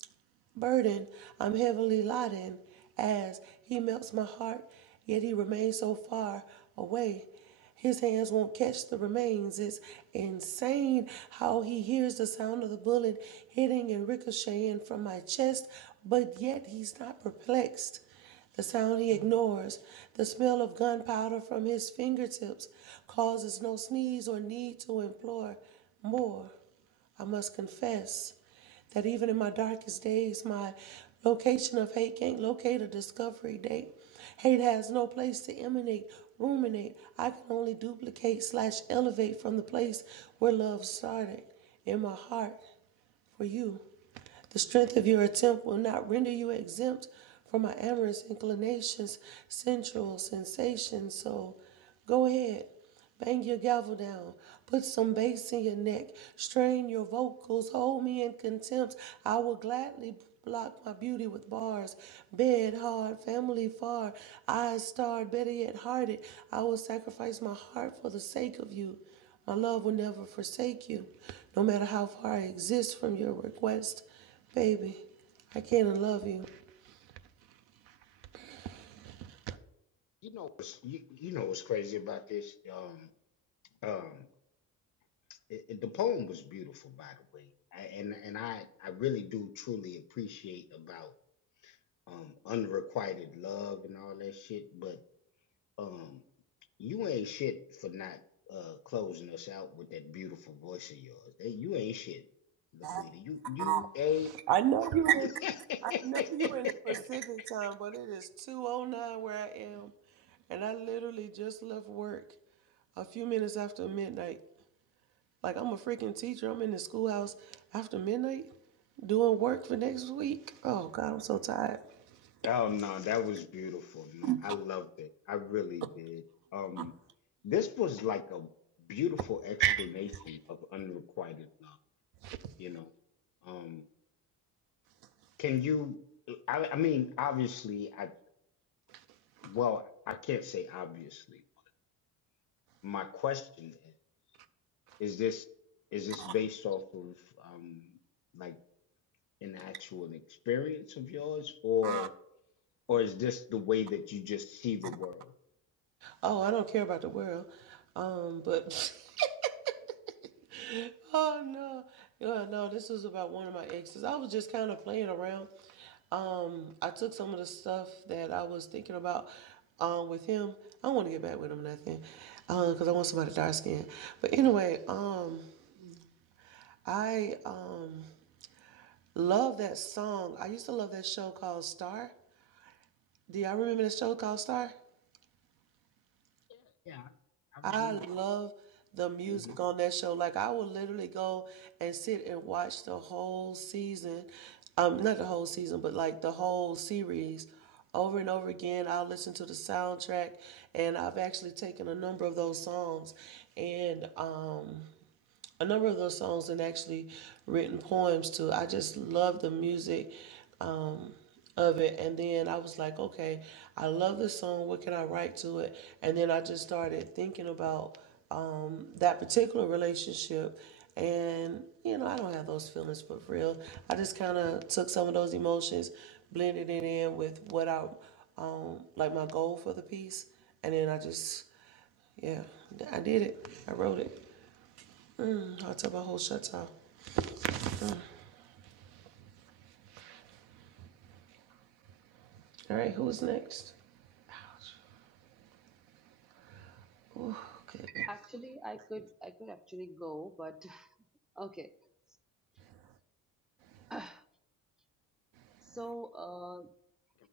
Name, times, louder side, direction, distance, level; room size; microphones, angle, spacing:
voice 1, 0.6-2.6 3.0-7.2 7.8-25.6 26.0-26.5 27.2-28.3 28.6-41.4 41.9-42.5 43.4-43.8 44.3-51.5 52.1-52.6 53.2-60.2 60.5-69.0 69.5-75.0 75.5-76.6 76.9-77.0 78.3-79.6 102.8-103.1 103.6-103.9 104.5-105.3 105.8-109.9 110.5-112.2 113.0-114.4 115.4-118.5 119.0-121.8 124.2-124.4 126.8-126.9 129.6-129.9 132.2-132.4 139.4-139.5 146.2-146.3 151.8-152.1 156.0-160.0 160.5-170.6 170.8-175.5 175.8-176.1 176.4-178.1 178.6-182.1 182.6-182.7 183.3-184.7 187.6-188.5 188.9-197.4 197.9-204.9 205.6-211.2 211.6-228.0 228.4-230.2 230.6-231.8 232.2-234.3 234.8-236.7 237.0-238.3 238.6-239.0 239.9-240.4 240.8-240.9 242.6-243.7 244.3-244.8 246.4-246.8 247.1-248.1, right 11 dB, 80° right, 0.6 m, -33 dB
voice 2, 80.2-83.1 83.8-84.3 85.5-91.1 91.6-91.7 92.1-95.0 95.8-96.2 96.8-98.2 98.5-102.2 102.7-104.3 105.2-107.0 122.4-126.2 126.5-126.9 127.4-128.5 128.8-131.8 132.6-132.9 133.4-133.8 135.4-136.0 136.3-138.1 139.4-141.4 142.8-143.9 145.0-145.4 145.9-147.9 148.3-148.6 149.4-152.1 152.9-155.3 186.9-187.1 187.5-188.1 189.3-189.6, left 9 dB, 55° left, 0.6 m, -36 dB
voice 3, 248.0-250.9 251.4-251.7 253.9-254.2 255.7-256.7, right 1 dB, ahead, 0.4 m, -44 dB
11.0 x 3.9 x 5.6 m
cardioid pair, 85°, 38 cm